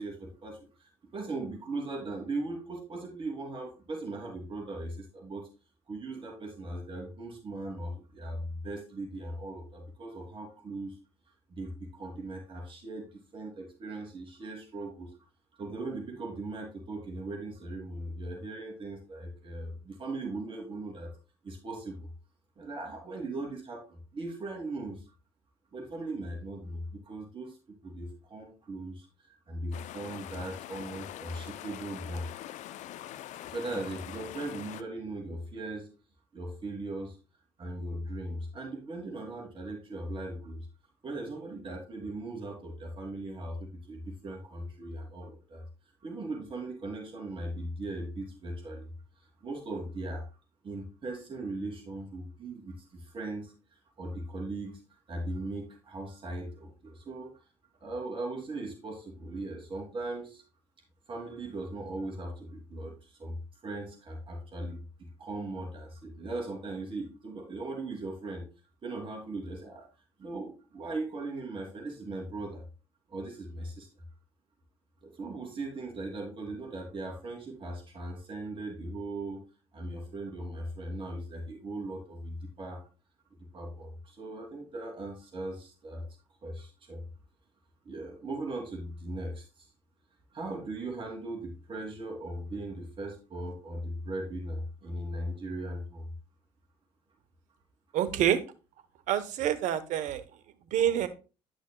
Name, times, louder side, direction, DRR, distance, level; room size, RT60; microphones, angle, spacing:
voice 1, 0.0-5.5 5.9-11.0 11.5-15.1 15.6-21.2 21.4-22.1 22.6-25.1 25.7-29.1 29.5-32.3 33.5-35.9 36.3-37.2 37.6-40.7 41.0-45.6 46.0-48.9 49.4-50.2 50.6-54.8 55.1-57.3 57.8-60.4 61.1-63.4 63.6-64.8 65.2-68.5 68.8-69.9 70.2-72.6 73.1-73.9 75.0-79.4 79.7-82.8 83.5-86.1 86.4-87.0 87.8-89.7 90.3-96.1, right 2 dB, 40° right, 0 dB, 2.8 m, -39 dB
sound 1, 29.7-34.8, left 13 dB, 65° left, 0.5 m, -43 dB
voice 2, 97.9-98.4 99.1-100.2 100.7-101.1, right 10 dB, 70° right, 11 dB, 1.0 m, -27 dB
11.0 x 6.3 x 2.2 m, 0.33 s
supercardioid pair, 75°, 13 cm